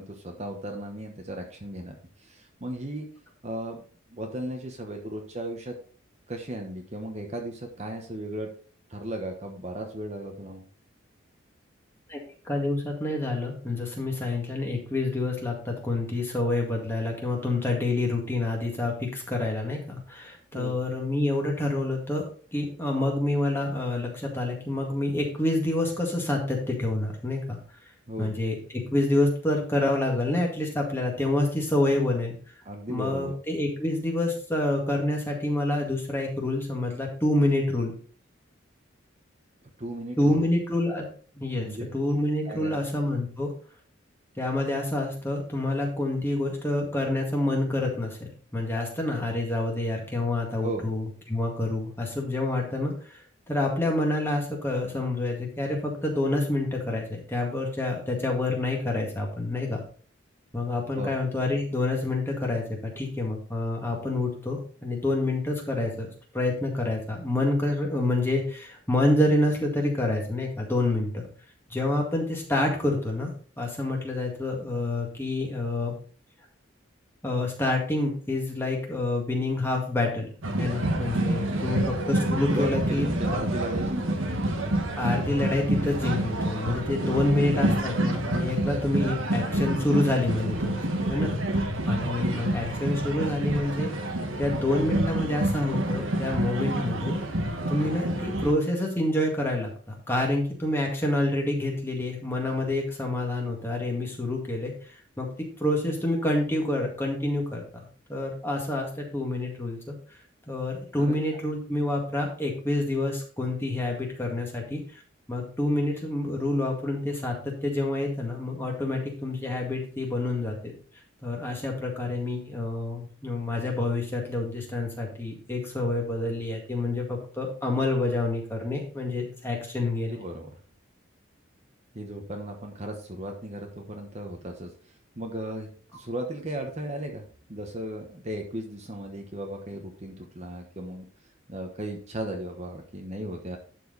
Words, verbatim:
तो स्वतः उतरणार नाही आणि त्याच्यावर ॲक्शन घेणार नाही. मग ही अ, बदलण्याची सवय तू रोजच्या आयुष्यात कशी आणली? किंवा मग एका दिवसात काय असं वेगळं ठरलं का? का बराच वेळ लागला तुला मग? नाही, एका दिवसात नाही झालं. जसं मी सांगितलं ना, एकवीस दिवस लागतात कोणतीही सवय बदलायला किंवा तुमचा डेली रुटीन आधीचा फिक्स करायला, नाही का? हो. तर मी एवढं ठरवलं होतं, की अ, मग मी मला अ, लक्षात आलं, की मग मी एकवीस दिवस कसं सातत्य ठेवणार, नाही का? हो. म्हणजे एकवीस दिवस तर करावं लागेल ना ॲट आपल्याला, तेव्हाच ती सवय बनेल. अगदी मग बरोबर. ते एकवीस दिवस अ, करण्यासाठी मला दुसरा एक रूल समजला, to minute rule. To minute to rule minute rule yes, म्हणजे टू मिनिट काय रूल नेमकं? असं म्हणतो, त्यामध्ये असं असतं, तुम्हाला कोणतीही गोष्ट करण्याचं मन करत नसेल, म्हणजे असतं ना, "अरे जाऊ दे यार, केव्हा आता हो. उठू, केव्हा करू?" असं जेव्हा वाटतं ना, तर आपल्या मनाला असं क समजवायचं, की अरे फक्त दोनच मिनिटं करायचं आहे. त्यावरच्या त्याच्यावर नाही करायचं आपण, नाही का? मग आपण काय हो. म्हणतो, "अरे दोनच मिनिटं करायचं का? ठीक आहे मग." अ, आपण उठतो आणि दोन मिनिटंच करायचं, प्रयत्न करायचा. मन कर म्हणजे मन जरी नसलं तरी करायचं, नाही का? दोन मिनिटं. जेव्हा आपण ते स्टार्ट करतो ना, असं म्हटलं जायचं अ, की अ, अ, starting is like a, winning half battle आहे ना, म्हणजे तुम्ही फक्त सुरू अर्धी केलं लढाई की म्हणजे अर्धी लढाई. अर्धी लढाई तिथंच जिंकली तुम्ही. म्हणजे ते दोन मिनिट असतात ना आणि एकदा तुम्ही ॲक्शन सुरू झाली म्हणजे तुमची, आहे ना? आणि मग ॲक्शन सुरू झाली म्हणजे त्या दोन मिनिटामध्ये असं होतं, त्या मोमेंटमध्ये तुम्ही ना ती प्रोसेसच एन्जॉय करायला लागता. कारण की तुम्ही ॲक्शन ऑलरेडी घेतलेली आहे. मनामध्ये एक समाधान होतं, "अरे, मी सुरू केलंय." मग ती प्रोसेस तुम्ही कंटिन्यू कर कंटिन्यू करता. तर असं असतं टू मिनिट रूलचं. तर टू खरंच मिनिट रूल तुम्ही वापरा एकवीस दिवस कोणतीही हॅबिट करण्यासाठी. मग टू मिनिट्स रूल वापरून ते सातत्य जेव्हा येतं ना, मग ऑटोमॅटिक तुमची हॅबिट ती बनून जाते. तर अशा प्रकारे मी अ, माझ्या भविष्यातल्या उद्दिष्टांसाठी एक सवय बदलली आहे, ती म्हणजे फक्त अंमलबजावणी करणे म्हणजेच ॲक्शन अगदी घेणे. बरोबर. की जोपर्यंत आपण खरंच सुरुवात नाही करत तोपर्यंत होताचच. मग अ, सुरुवातीला काही अडथळे आले का? जसं ते एकवीस दिवसामध्ये की बाबा काही रुटीन तुटला किंवा मग अ, काही इच्छा झाली बाबा की नाही होत आहे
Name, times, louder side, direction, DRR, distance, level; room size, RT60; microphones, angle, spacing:
voice 1, 0.0-3.1 3.4-3.8 4.1-5.7 6.3-8.5 8.9-10.6 20.5-20.8 28.1-28.4 32.6-33.3 39.8-40.4 41.5-41.9 42.4-42.8 50.6-50.8 60.9-61.1 81.5-81.8 82.5-84.2 87.6-87.8 111.0-111.1 130.1-130.5 131.9-137.2 137.5-141.1 141.5-143.6, right 1 dB, 35° right, 3 dB, 1.1 m, -36 dB
voice 2, 12.4-22.2 22.5-27.6 28.2-28.6 28.9-32.3 32.9-37.9 40.2-41.1 41.3-43.5 44.4-59.8 60.5-66.1 66.3-71.3 71.7-73.3 73.6-75.9 77.2-80.3 80.6-83.4 85.0-90.8 91.1-93.9 94.4-97.2 97.7-105.3 105.6-110.0 110.5-115.0 115.3-120.7 121.2-130.2, left 2 dB, 10° left, 0 dB, 2.0 m, -28 dB
sound 1, 80.4-98.5, right 1 dB, 85° right, 1.5 m, -28 dB
11.5 x 4.7 x 4.0 m, 0.43 s
head